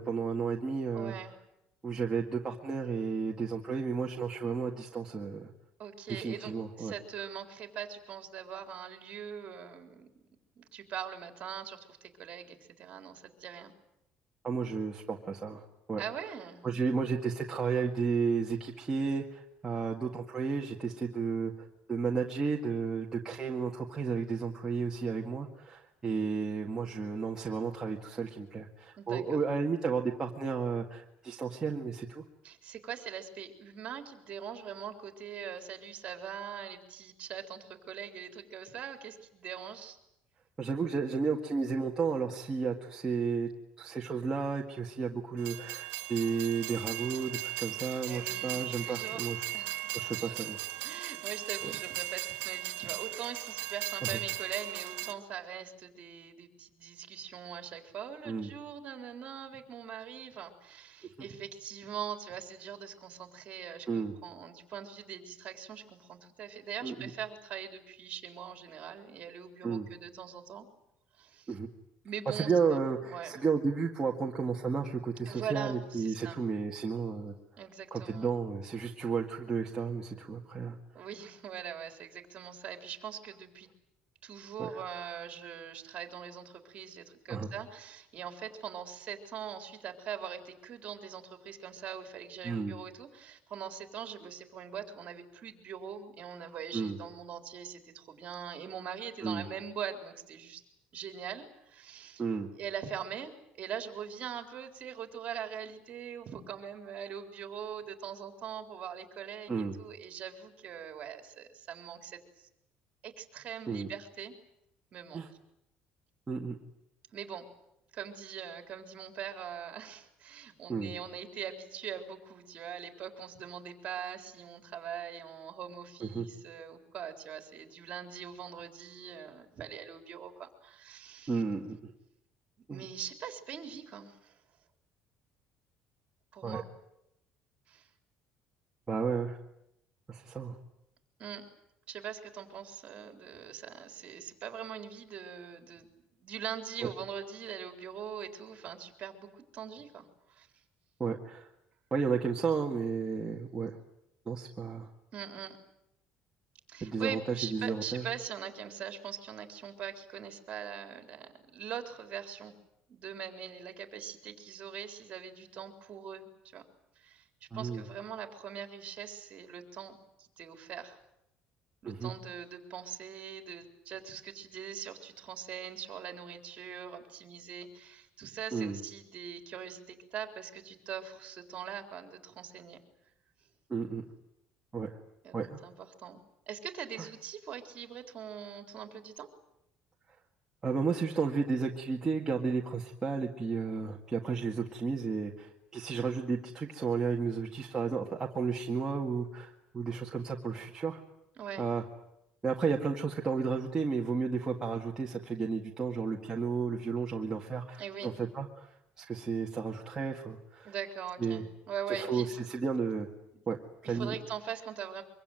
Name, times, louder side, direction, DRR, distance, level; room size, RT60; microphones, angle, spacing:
voice 1, 0.0-1.1 1.8-5.5 6.1-6.9 14.4-16.0 16.6-32.2 40.6-43.5 43.8-49.5 49.9-50.6 51.6-51.7 54.0-54.2 58.2-58.5 61.2-61.3 63.9-64.1 66.8-67.1 69.6-69.9 71.5-71.7 72.4-77.3 77.9-80.8 84.6-84.7 87.3-87.5 92.4-92.7 96.7-97.0 99.2-99.5 102.2-102.5 109.5-109.8 113.7-113.9 115.1-115.3 116.3-116.6 120.7-120.9 126.0-126.3 131.3-131.9 132.7-132.9 136.4-136.6 138.9-139.4 140.1-140.6 146.8-146.9 151.0-151.5 151.9-153.8 154.3-154.9 156.8-158.1 167.5-167.9 171.8-172.1 178.5-178.8 183.7-184.0 184.7-184.9 185.3-185.6 190.6-201.0 201.6-201.8 202.4-210.7 211.2-211.4 211.9-213.1 213.5-214.2, right 5 dB, 20° right, -1 dB, 1.9 m, -33 dB
voice 2, 0.9-1.4 5.8-10.1 10.6-13.7 16.0-16.7 29.0-29.4 32.4-40.0 48.0-49.3 49.5-50.4 50.8-63.9 64.2-70.7 71.2-71.5 72.0-72.8 73.1-73.4 75.3-76.4 77.6-78.3 80.9-83.7 84.2-100.6 100.9-102.2 102.6-103.3 103.6-109.5 109.8-112.5 113.0-114.3 114.9-115.2 117.1-117.5 117.9-131.4 132.6-134.3 136.3-136.7 137.7-137.9 141.2-141.5 141.9-145.9 146.2-150.5 155.1-155.6 156.7-162.6 162.9-166.6 167.0-171.0 171.8-182.8 185.2-186.2 186.5-189.3 201.4-201.6 207.8-208.2 210.6-212.3 213.3-213.4 213.8-215.0, right 8 dB, 40° right, 6 dB, 3.9 m, -42 dB
Train, 45.4-55.1, right 17 dB, 75° right, 1.7 m, -37 dB
24.5 x 24.0 x 9.3 m, 0.81 s
cardioid pair, 165°, 3 cm